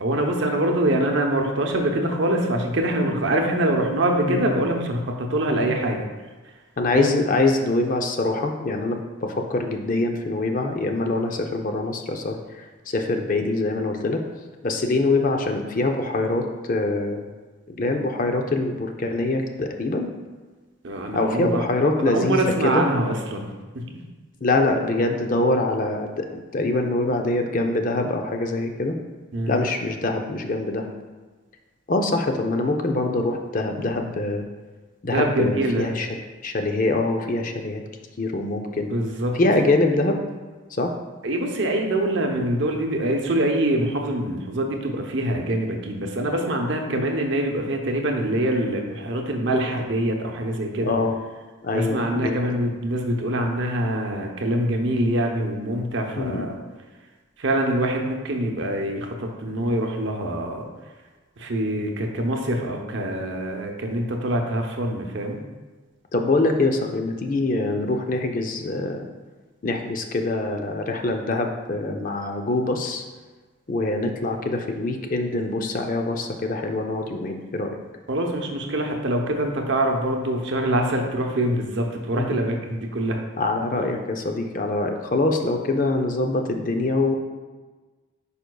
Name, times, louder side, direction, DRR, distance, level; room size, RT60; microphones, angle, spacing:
voice 1, 0.0-6.0 6.9-7.1 20.8-21.6 22.0-23.5 23.7-23.8 29.3-29.5 35.1-35.9 38.9-39.4 41.2-51.0 51.7-56.6 57.4-60.6 61.4-65.4 78.1-83.2, right 1 dB, 55° right, 2 dB, 0.7 m, -24 dB
voice 2, 4.3-4.7 6.8-14.2 14.6-17.3 17.7-20.1 21.1-22.8 24.4-29.0 29.5-30.9 31.9-34.4 35.0-37.8 38.2-38.9 39.4-40.2 40.7-40.9 46.9-47.0 50.8-51.1 51.6-52.4 56.2-56.5 66.1-69.1 69.6-73.0 73.7-77.8 82.2-82.4 83.4-87.1, left 2 dB, 40° left, 4 dB, 0.5 m, -24 dB
9.3 x 5.2 x 2.3 m, 1.3 s
head